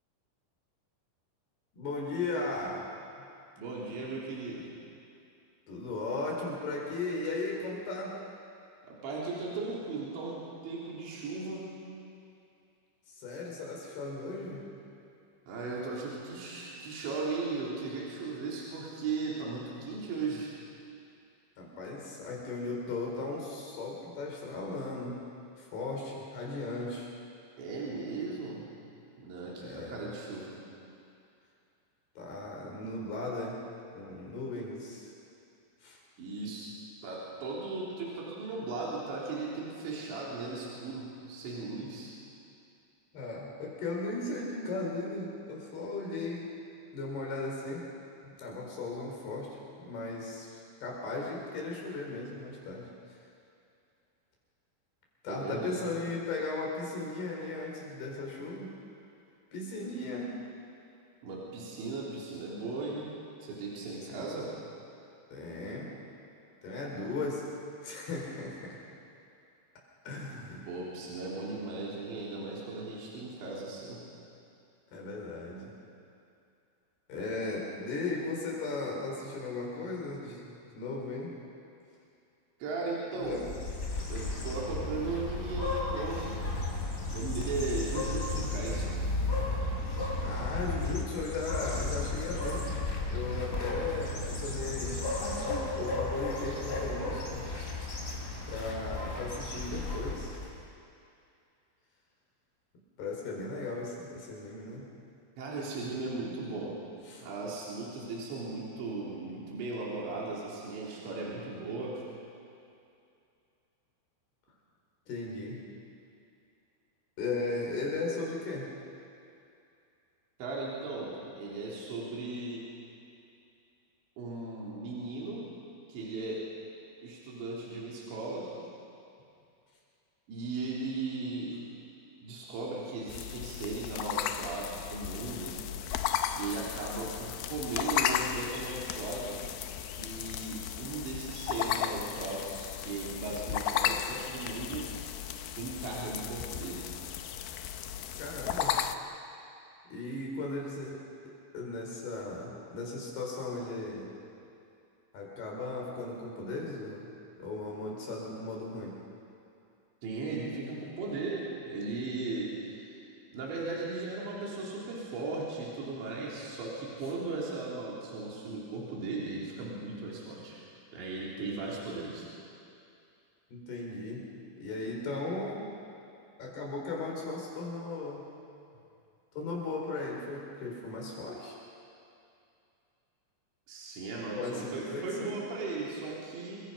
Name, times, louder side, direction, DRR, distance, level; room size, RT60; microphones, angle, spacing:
voice 1, 1.7-2.9 5.7-8.2 13.1-14.6 21.6-25.2 25.6-27.1 29.6-30.1 32.2-33.6 33.9-35.1 35.8-36.0 43.1-46.5 46.9-47.8 48.2-52.9 55.2-58.7 59.5-60.4 64.1-64.3 65.3-65.9 66.6-67.5 67.8-68.8 70.1-70.6 74.9-75.7 77.1-80.4 80.7-81.3 83.1-83.4 90.2-92.8 93.1-95.0 95.7-97.5 98.5-100.4 103.0-104.9 107.1-107.3 115.1-115.6 117.2-118.7 148.2-148.8 149.9-151.0 151.5-154.1 155.1-157.1 157.4-159.0 173.5-174.2 174.6-175.7 176.4-178.2 179.3-181.6 184.4-185.3, left 3 dB, 55° left, -2 dB, 6.1 m, -36 dB
voice 2, 3.6-4.7 8.9-10.4 10.6-11.7 15.5-20.5 27.6-28.7 29.2-30.6 36.2-36.7 37.0-42.1 55.3-55.8 61.2-63.1 63.4-64.5 70.7-74.0 82.6-83.4 84.1-86.4 87.1-89.0 105.4-106.8 107.2-112.0 120.4-122.6 124.2-125.4 125.9-126.4 127.0-128.5 130.3-131.6 132.2-135.6 136.3-139.4 140.0-144.9 145.6-146.9 160.0-162.9 163.3-170.6 170.9-172.3 183.7-186.6, right 3 dB, 70° right, -5 dB, 5.7 m, -37 dB
sound 1, 83.3-100.6, left 2 dB, 20° left, 3.0 m, -34 dB
sound 2, 133.1-149.0, left 10 dB, 85° left, 2.1 m, -35 dB
29.0 x 21.5 x 5.7 m, 2.6 s
omnidirectional pair, 5.5 m